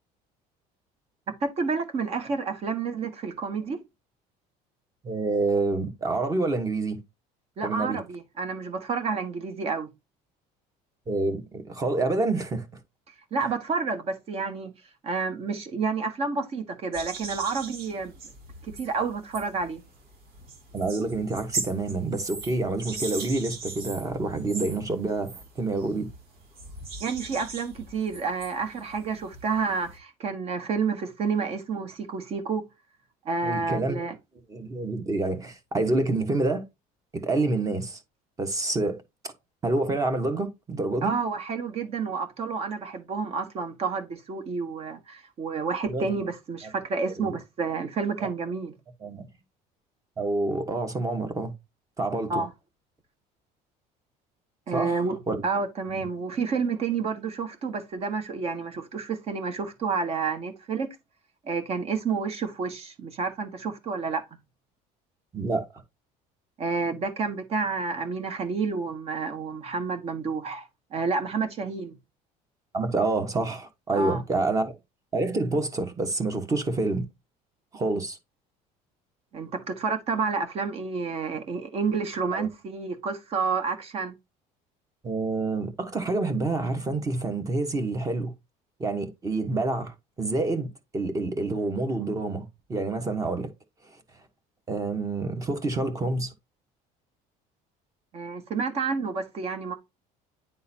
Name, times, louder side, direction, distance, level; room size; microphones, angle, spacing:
voice 1, 1.4-3.8 7.6-9.9 13.3-14.7 15.0-18.1 18.6-19.8 27.0-32.6 33.2-34.1 41.0-48.7 52.3-52.5 54.7-60.9 61.4-64.2 66.6-71.9 73.9-74.2 79.3-84.1 98.1-99.7, right 4 dB, 40° right, 1.4 m, -29 dB
voice 2, 5.0-7.0 7.6-8.0 11.1-12.7 13.4-13.5 20.7-26.1 33.4-34.0 34.5-36.6 37.1-38.0 38.4-39.0 39.6-41.2 45.9-46.1 47.2-47.4 48.2-48.3 49.0-49.3 50.2-51.5 52.0-52.4 54.7-55.0 55.3-55.4 55.9-56.0 65.3-65.7 72.7-74.7 75.1-77.0 77.7-78.2 82.3-82.5 85.0-88.3 88.8-90.7 90.9-93.5 94.7-96.3, right 2 dB, 20° right, 1.2 m, -27 dB
sound 1, 16.9-30.0, right 3 dB, 70° right, 2.2 m, -40 dB
9.8 x 3.8 x 2.7 m
cardioid pair, 140°, 16 cm